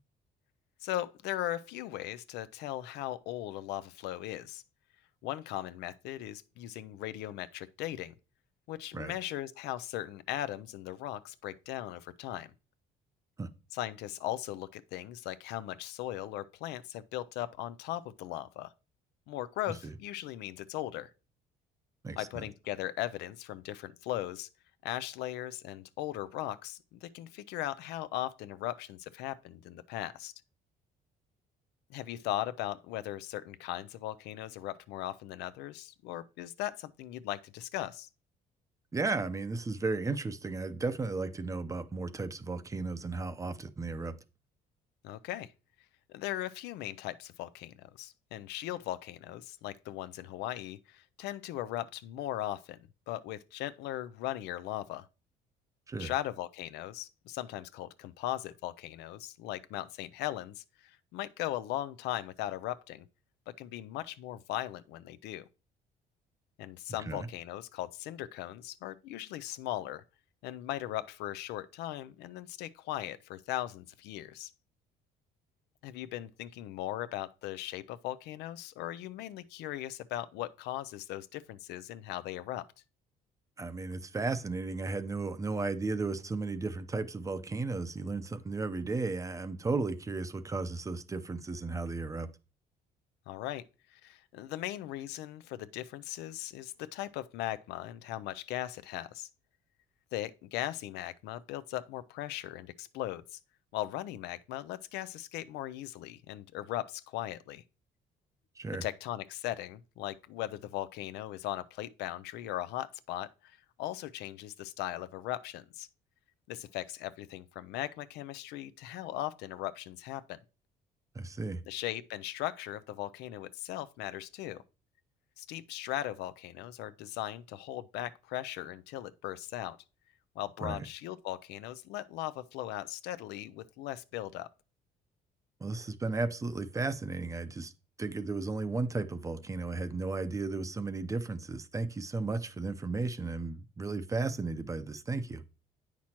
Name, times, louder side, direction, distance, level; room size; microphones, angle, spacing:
voice 1, 0.8-4.6 5.2-8.1 8.7-12.5 13.7-18.7 19.3-21.1 22.2-24.5 24.8-30.3 31.9-38.1 45.0-45.5 46.1-52.8 53.1-55.1 56.0-63.1 63.5-65.5 66.6-70.0 70.4-74.5 75.8-82.7 93.3-93.6 93.9-99.3 100.1-103.4 103.7-107.6 108.8-113.3 113.8-115.9 116.5-120.4 121.7-124.6 125.4-129.8 130.4-134.5, left 14 dB, 85° left, 0.5 m, -38 dB
voice 2, 22.0-22.5 38.9-44.1 55.9-56.1 67.1-67.3 83.6-92.3 108.6-108.8 121.1-121.6 130.6-130.9 135.6-137.7 138.0-145.4, right 3 dB, 20° right, 0.6 m, -34 dB
8.5 x 6.0 x 2.9 m
cardioid pair, 110°, 17 cm